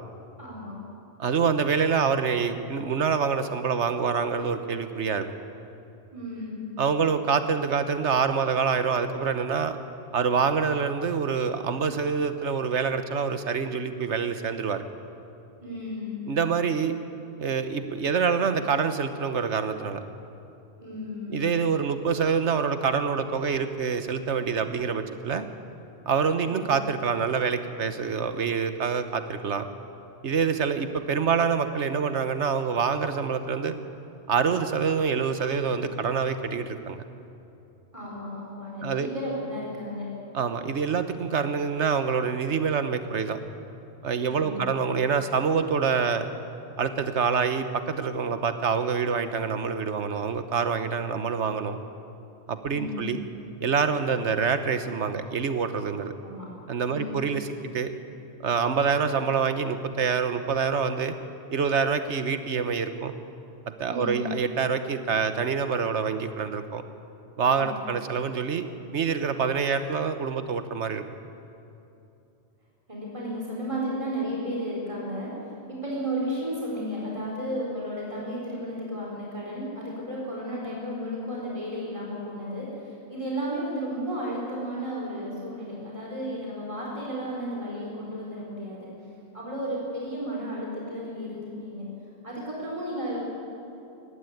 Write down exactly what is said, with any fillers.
அதுவும் அந்த வேலையில அவரு முன்னால வாங்குன சம்பளம் வாங்குவாராங்கிறது ஒரு கேள்விக்குறியா இருக்கும். அவங்களும் காத்திருந்து, காத்திருந்து ஆறு மாத காலம் ஆயிரும். அதுக்கப்புறம் என்னன்னா, அவரு வாங்குனதுலேருந்து ஒரு ஐம்பது சதவீதம் ஒரு வேலை கிடைச்சாலும் அவரு சரின்னு சொல்லி போய் வேலையில சேர்ந்துருவாரு. இந்த மாரி அ இப்ப எதனாலன்னா, அந்த கடன் செலுத்தணுங்கிற காரணத்தினால. இதே இது ஒரு முப்பது சதவீதம் தான் அவரோட கடனோட தொகை இருக்கு, செலுத்த வேண்டியது அப்படிங்கிற பட்சத்தில, அவர் வந்து இன்னும் காத்திருக்கலாம். நல்ல வேலைக்கு பேச க்காக காத்திருக்கலாம். இதே இது சில இப்ப பெரும்பாலான மக்கள் என்ன பண்றாங்கன்னா, அவங்க வாங்குற சம்பளத்துலருந்து அறுபது சதவீதம் எழுபது சதவீதம் வந்து கடனாவே கட்டிக்கிட்டு இருக்காங்க. அது நெறைய பேர் அப்படிதான் இருக்காங்க. ஆமா. இது எல்லாத்துக்கும் காரணம் என்னன்னா, அவங்களோட நிதி மேலாண்மை குறை தான். அ எவ்வளோ கடன் ம். வாங்கணும்? ஏன்னா சமூகத்தோட அழுத்தத்துக்கு ஆளாகி, பக்கத்துல இருக்கிறவங்கள பார்த்து அவங்க வீடு வாங்கிட்டாங்க, நம்மளும் வீடு வாங்கணும். அவங்க கார் வாங்கிட்டாங்க, நம்மளும் வாங்கணும். அப்படின்னு சொல்லி ம். எல்லாரும் வந்து அந்த ரேட் ரேஸ்ம்பாங்க. எலி ஓடுறதுங்கிறது. ஆமா. அந்த மாரி ம். பொறியில சிக்கிட்டு அ ஐம்பதாயிரம் சம்பளம் வாங்கி முப்பத்தையாயிரம் முப்பதாயிரம் வந்து இருபதாயிரம் வீட்டு இஎம்ஐ இருக்கும். பத்த ஒரு ம். எட்டாயிரம் த தனிநபரோட வங்கி கடன் இருக்கும். ஆமா. வாகனத்துக்கான செலவுன்னு சொல்லி, மீதி இருக்கிற பதினையாயிரத்துல தான் குடும்பத்த ஓட்டுற மாரி இருக்கும். கண்டிப்பா. நீங்க சொன்ன மாதிரி தான் நெறைய பேர் இருக்காங்க. இப்ப நீங்க ஒரு விஷயம் சொன்னீங்க. அதாவது உங்களோட தங்கை திருமணத்துக்கு வாங்குன கடன், அதுக்கப்புறம் கொரோனா டைம்ல உங்களுக்கும் அந்த வேலை இல்லாம போனது. இது எல்லாமே வந்து ரொம்ப அழுத்தமான ஒரு சூழ்நிலை. அதாவது இத நம்ம வார்த்தையிலலாம் வந்து அந்த வலிய கொண்டு வந்துர முடியாது. அவ்வளோ ஒரு பெரிய மன அழுத்தத்தில நீங்க இருந்திருக்கீங்க. அதுக்கப்புறமும் நீங்க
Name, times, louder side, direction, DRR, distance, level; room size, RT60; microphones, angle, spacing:
voice 1, 0.4-0.7 6.1-6.7 15.6-16.2 20.8-21.4 37.9-40.1 44.2-44.9 52.7-53.0 56.2-56.5 56.9-57.1 63.9-64.3 72.9-88.8 89.3-91.9 92.2-93.2, equal, 30° right, -4 dB, 4.5 m, -33 dB
voice 2, 1.2-5.3 6.8-9.8 10.1-14.8 16.3-16.9 17.4-20.0 21.3-25.5 26.1-29.7 30.2-33.8 34.3-37.0 38.8-39.1 40.3-43.4 44.0-46.3 46.8-51.8 52.5-53.2 53.6-56.1 56.7-57.5 57.7-57.9 58.4-61.1 61.5-63.1 63.7-66.8 67.4-68.6 68.9-71.0, right 6 dB, 85° right, 9 dB, 1.4 m, -26 dB
18.5 x 15.0 x 9.3 m, 2.7 s
omnidirectional pair, 1.2 m